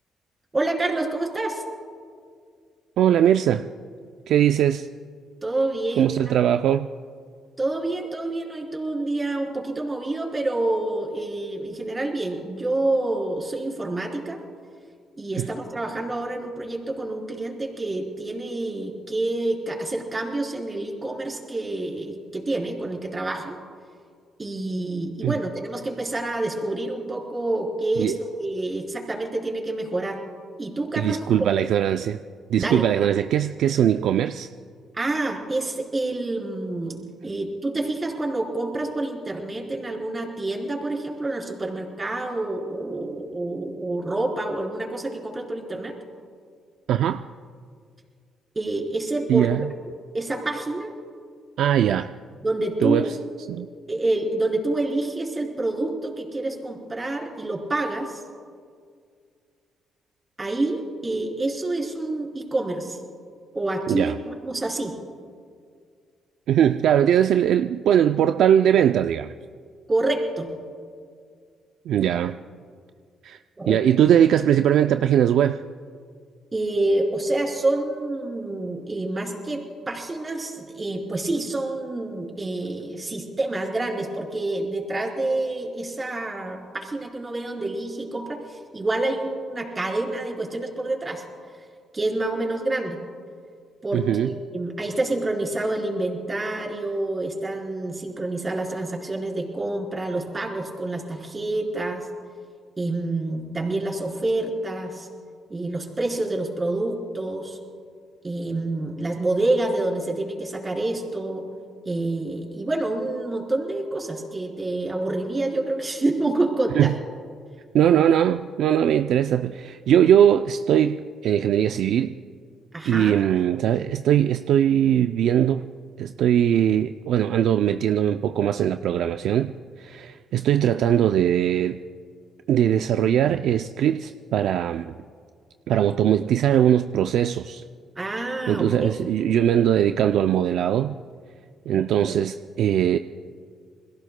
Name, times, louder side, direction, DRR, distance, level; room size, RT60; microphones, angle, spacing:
voice 1, 0.5-1.6 5.4-6.1 7.6-14.4 15.2-23.6 24.4-30.2 30.6-31.2 31.6-31.7 32.6-32.8 34.9-46.0 48.6-49.5 50.1-50.9 52.4-53.1 53.9-58.2 60.4-63.0 63.5-64.9 69.9-70.5 73.6-73.8 76.5-91.2 91.9-93.0 93.8-102.1 102.8-105.1 105.5-107.6 108.2-111.5 111.9-116.9 122.7-123.2 138.0-138.9 141.7-142.2, right 2 dB, 25° right, 0 dB, 3.8 m, -27 dB
voice 2, 3.0-3.7 4.3-4.9 6.0-6.9 15.4-15.5 25.2-25.4 28.0-28.1 31.0-32.2 32.5-34.5 46.9-47.3 49.3-49.7 51.6-52.1 52.8-53.0 53.5-53.7 63.9-64.2 66.5-69.3 71.9-72.4 73.2-73.4 73.7-75.6 93.9-94.3 116.7-116.9 117.7-122.2 122.9-125.7 126.0-129.5 129.8-131.8 132.5-134.9 135.7-137.6 138.5-141.0 141.7-143.0, right 10 dB, 75° right, 9 dB, 0.4 m, -20 dB
30.0 x 21.5 x 2.2 m, 2.1 s
cardioid pair, 90°, 0 cm